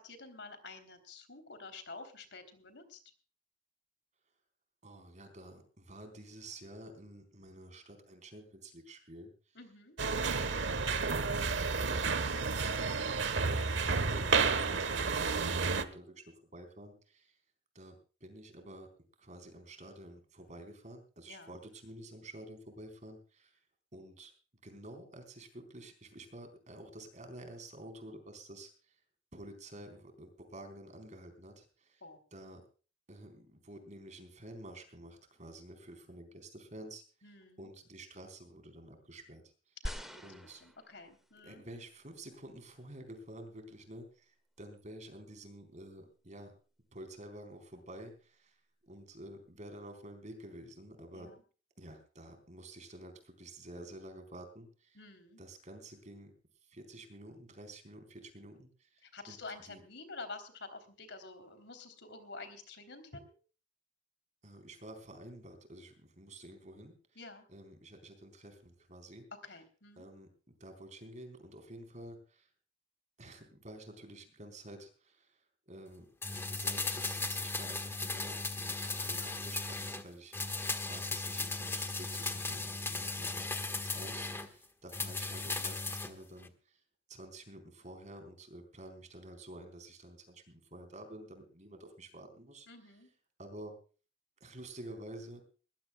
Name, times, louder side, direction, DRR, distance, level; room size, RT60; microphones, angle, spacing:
voice 1, 0.0-3.0 9.5-10.0 21.2-21.6 32.0-32.2 37.2-37.7 39.8-41.6 51.1-51.4 54.9-55.4 59.0-63.3 67.1-67.4 69.4-70.1 78.8-79.4 83.0-83.2 92.7-93.1, left 3 dB, 70° left, 8 dB, 3.4 m, -49 dB
voice 2, 4.8-9.6 11.6-12.2 13.5-16.2 16.5-17.4 17.7-18.9 19.2-23.5 23.9-24.3 24.6-28.9 29.3-32.0 32.3-32.6 33.1-39.8 40.2-40.6 41.4-46.5 46.9-48.6 48.8-51.3 51.8-55.0 55.4-56.3 56.7-59.4 59.7-59.8 64.4-67.0 67.5-69.3 70.0-72.5 73.2-75.4 75.7-76.1 76.3-83.5 83.8-86.8 87.1-92.7 93.4-93.7 94.4-95.4, right 1 dB, 40° right, 6 dB, 4.3 m, -50 dB
sound 1, 10.0-15.9, right 4 dB, 85° right, 1.2 m, -31 dB
sound 2, 39.8-41.3 42.1-42.2, equal, ahead, 1.8 m, -43 dB
sound 3, 76.2-80.0 80.3-84.5 84.9-86.1 86.4-86.5, left 3 dB, 15° left, 1.4 m, -37 dB
21.0 x 19.5 x 2.3 m, 0.37 s
head